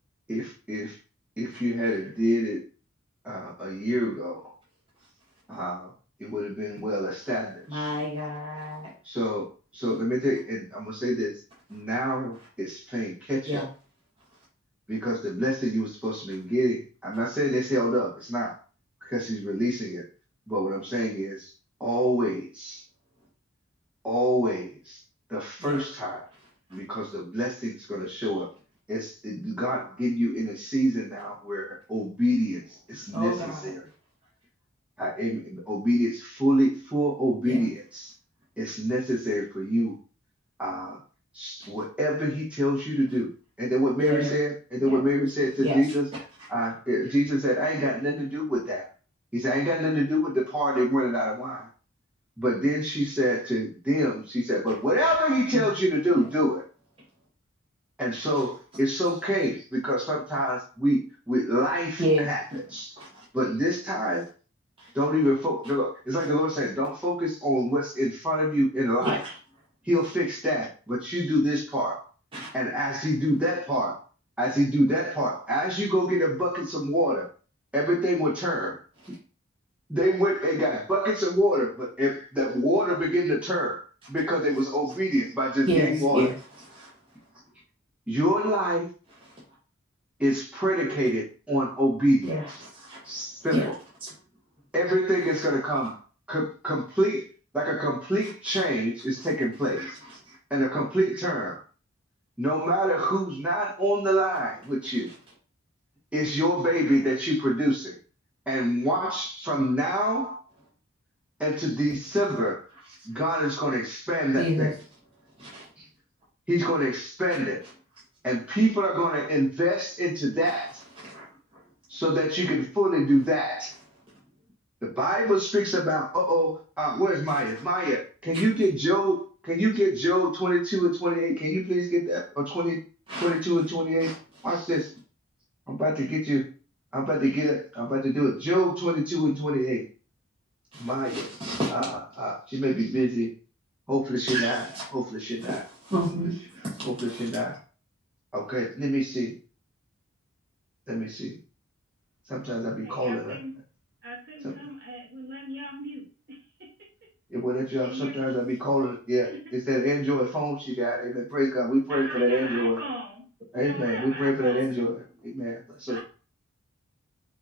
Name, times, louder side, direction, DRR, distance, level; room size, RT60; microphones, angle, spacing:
voice 1, 0.3-1.0 1.4-2.6 3.2-4.5 5.5-5.9 6.2-8.0 9.0-11.4 11.7-13.7 14.9-18.5 19.0-20.0 20.5-21.5 21.8-22.8 24.0-25.0 25.3-26.2 26.7-28.5 28.9-33.3 33.6-33.8 35.0-38.1 38.6-40.0 40.6-41.0 41.3-43.3 43.6-46.1 46.5-48.9 49.3-51.7 52.4-56.6 58.0-62.4 62.7-63.0 63.3-64.2 64.9-69.2 69.8-72.1 72.5-74.0 74.4-77.3 77.7-78.8 79.9-83.8 84.1-86.3 88.1-88.9 90.2-92.6 93.0-93.7 94.7-96.0 96.3-97.3 97.5-100.0 100.5-101.6 102.4-105.1 106.1-108.0 108.5-110.4 111.4-112.6 113.0-114.7 115.8-115.9 116.5-117.6 118.2-120.8 121.9-123.7 124.8-132.8 133.2-134.1 134.4-134.9 135.7-136.5 136.9-139.8 140.7-141.3 141.7-143.3 143.9-145.6 146.8-147.6 148.3-149.4 150.9-151.3 152.3-153.4 157.3-162.8 163.5-166.0, equal, 5° right, -8 dB, 1.2 m, -26 dB
voice 2, 7.7-8.9 13.5-13.7 25.6-25.8 33.1-33.7 37.5-37.6 44.0-44.3 44.8-45.0 45.6-45.8 55.5-55.6 56.1-56.2 58.1-58.3 62.0-62.3 63.0-63.2 64.8-64.9 69.0-69.3 72.3-72.5 85.7-86.3 86.7-86.9 92.2-93.0 93.5-93.7 94.0-94.1 99.8-99.9 100.3-100.4 114.4-114.7 115.4-115.6 121.0-121.3 128.3-128.4 133.1-133.3 134.0-134.1 140.7-141.7 144.3-144.8 145.5-147.3, equal, 25° right, -6 dB, 1.2 m, -29 dB
voice 3, 152.8-153.5 154.0-156.4 157.8-158.3 159.2-159.4 161.9-163.2 163.5-164.7 165.9-166.0, right 1 dB, 50° right, -3 dB, 1.6 m, -38 dB
5.1 x 2.9 x 2.7 m, 0.36 s
head